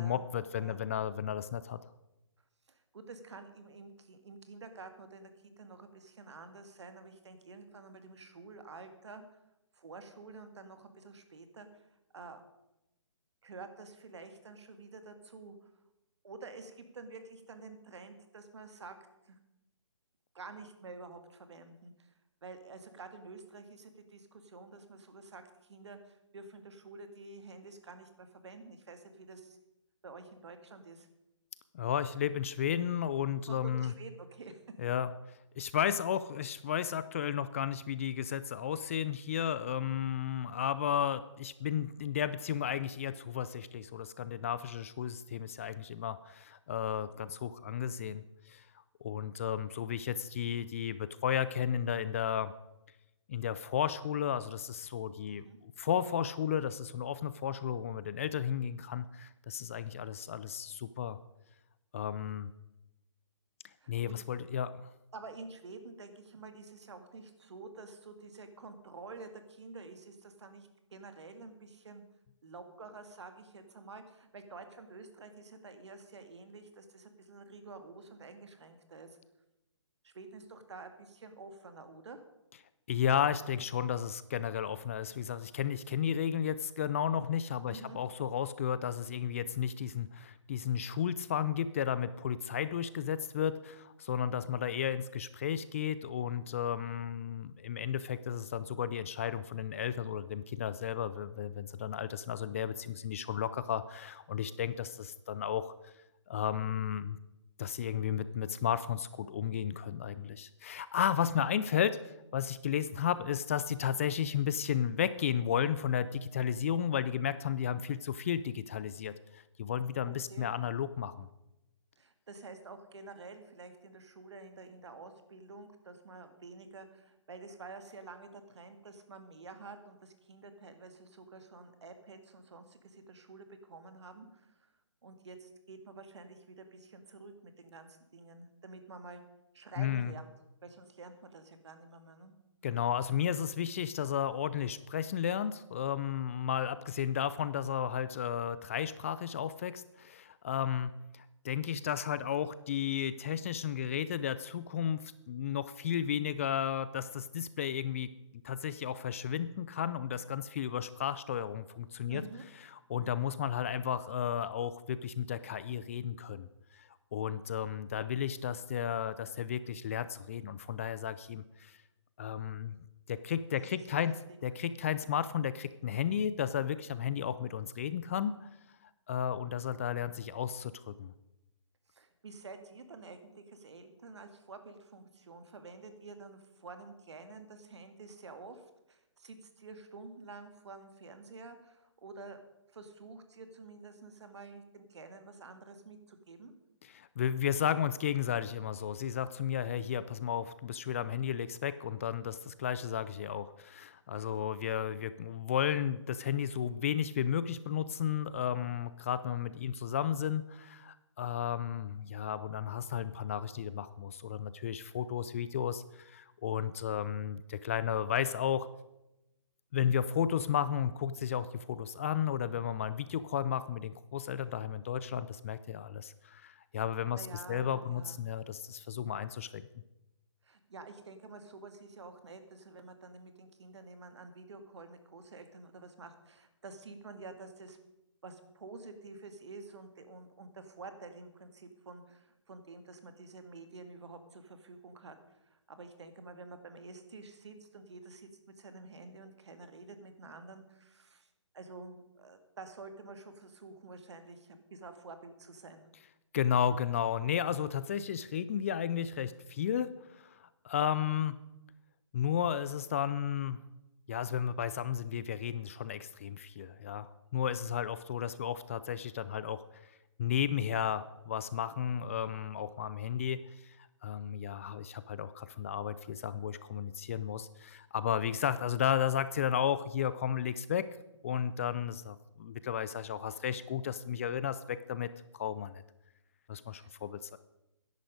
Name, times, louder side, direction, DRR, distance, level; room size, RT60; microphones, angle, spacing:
voice 1, 0.0-1.8 31.7-33.9 34.8-35.1 35.6-48.6 49.0-52.5 53.3-61.2 61.9-62.5 63.9-64.9 82.9-105.9 106.3-107.2 107.6-112.0 112.3-121.3 139.8-140.1 142.6-155.0 155.3-158.1 158.4-162.2 162.7-166.5 166.7-171.7 172.2-172.8 173.1-174.1 174.4-178.5 179.1-181.1 196.9-218.7 219.7-229.6 256.3-261.4 262.1-263.6 264.1-269.6 270.2-273.4 274.0-280.9 281.2-285.8 286.5-287.4, left 9 dB, 25° left, 15 dB, 0.4 m, -33 dB
voice 2, 2.7-5.3 5.6-9.2 9.7-11.9 12.1-12.4 13.4-15.7 16.2-19.0 19.2-19.4 20.3-22.1 22.4-29.6 30.0-31.1 33.5-34.6 55.3-55.6 63.8-64.1 65.1-72.0 72.4-79.2 80.0-82.2 87.7-88.0 120.1-120.5 122.0-134.7 135.0-139.2 139.5-140.3 140.6-142.3 162.1-162.5 173.6-173.7 173.9-174.1 175.0-175.2 181.9-192.4 192.7-196.5 227.1-228.2 230.4-237.8 238.2-251.3 251.5-255.9 286.8-286.9, right 3 dB, 65° right, 8 dB, 1.9 m, -49 dB
13.0 x 10.5 x 5.1 m, 0.91 s
figure-of-eight pair, 145°, 16 cm